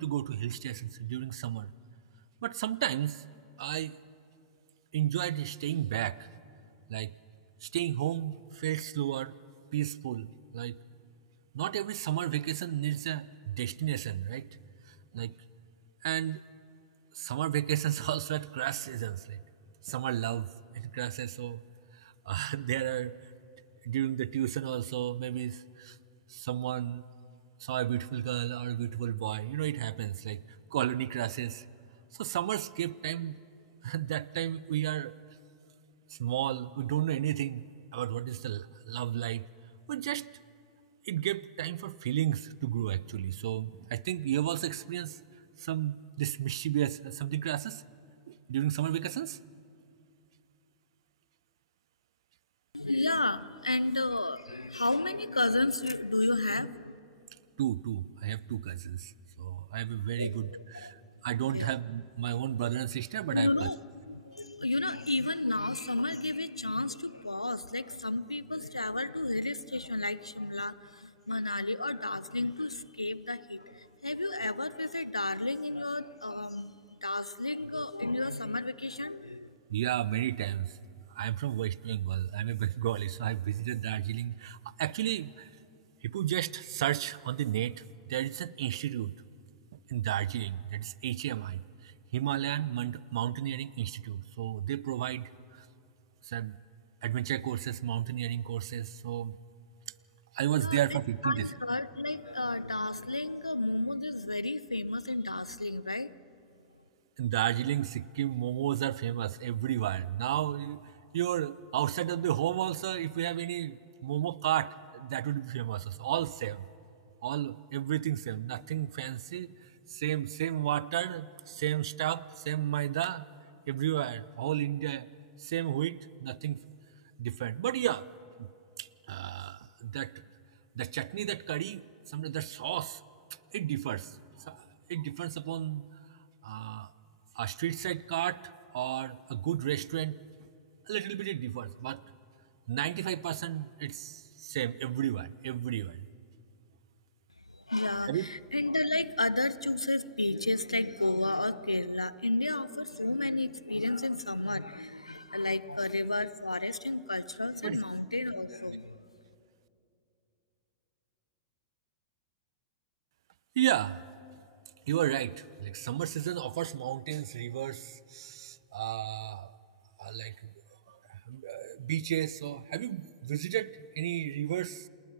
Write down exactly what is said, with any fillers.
to go to hill stations during summer. But sometimes I enjoyed staying back. Like staying home felt slower, peaceful. Like not every summer vacation needs a destination, right? Like and summer vacations also at crash seasons, like summer love and crashes. So uh, there are during the tuition also maybe s- someone saw a beautiful girl or a beautiful boy. You know it happens like colony crashes. So summers give time. That time we are small. We don't know anything about what is the l- love life. We just it gave time for feelings to grow actually. So I think you have also experienced some this mischievous uh, something classes during summer vacations. Yeah, and uh, how many cousins you- do you have? Two, two. I have two cousins, so I have a very good. I don't Okay. have my own brother and sister, but I You have cousins. know, you know, even now, summer give a chance to pause. Like some people travel to hill station like Shimla, Manali, or Darjeeling to escape the heat. Have you ever visited Darjeeling in your um, Darjeeling uh, in your summer vacation? Yeah, many times. I'm from West Bengal. I'm a Bengali, so I visited Darjeeling. Actually, if you just search on the net, there is an institute in Darjeeling that is H M I, Himalayan Mount- Mountaineering Institute. So they provide some adventure courses, mountaineering courses. So I was Yeah, there for and fifteen days. I heard like uh, Darjeeling uh, momos is very famous in Darjeeling, right? In Darjeeling, Sikkim, momos are famous everywhere. Now, you- you're outside of the home also, if you have any momo cart, that would be famous also. All same. All, everything same. Nothing fancy. Same, same water, same stuff, same maida, everywhere. All India, same wheat, nothing different. But yeah, uh, that the chutney, that curry, sometimes the sauce, it differs. So it depends upon uh, a street side cart or a good restaurant. A little bit it differs, but ninety-five percent it's same everywhere, everywhere. Yeah, Have you? and uh, like other chooses beaches like Goa or Kerala, India offers so many experience in summer, like uh, river, forest, and culturals But and mountain also. yeah, you are right. Like summer season offers mountains, rivers, uh, uh, like uh, beaches. So have you visited any rivers?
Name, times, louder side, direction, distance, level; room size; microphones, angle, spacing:
voice 1, 0.0-1.7 2.4-3.2 3.6-4.0 4.9-6.3 6.9-7.1 7.6-9.3 9.7-10.8 11.5-14.5 14.9-15.4 16.0-16.4 17.1-19.4 19.8-21.6 22.0-23.2 23.8-26.0 26.3-27.1 27.6-30.4 30.7-31.6 32.1-33.4 33.8-35.1 36.1-37.7 37.9-39.4 39.9-40.3 41.0-45.2 45.6-47.8 48.3-49.4 57.6-59.1 59.4-61.0 61.2-63.7 79.7-80.7 81.1-85.5 86.0-89.1 89.9-95.3 95.6-95.7 96.2-96.6 97.0-99.4 100.3-101.5 107.2-116.7 117.2-119.5 119.9-123.3 123.7-125.1 125.4-126.6 127.2-128.1 128.4-128.5 128.8-130.1 130.8-133.0 133.5-134.1 134.4-135.9 136.4-136.9 137.4-138.4 138.7-140.2 140.9-142.0 142.7-146.0 148.0-148.3 157.6-157.8 163.6-164.0 164.9-169.5 170.0-170.5 170.9-174.9, right 12 dB, 60° right, 0.5 m, -32 dB
voice 2, 52.7-57.0 60.2-60.9 61.5-61.7 63.3-63.8 64.0-79.5 100.6-101.0 101.2-106.1 147.5-159.0, left 2 dB, 90° left, 0.5 m, -32 dB
28.0 x 20.0 x 6.1 m
figure-of-eight pair, 95°, 3 cm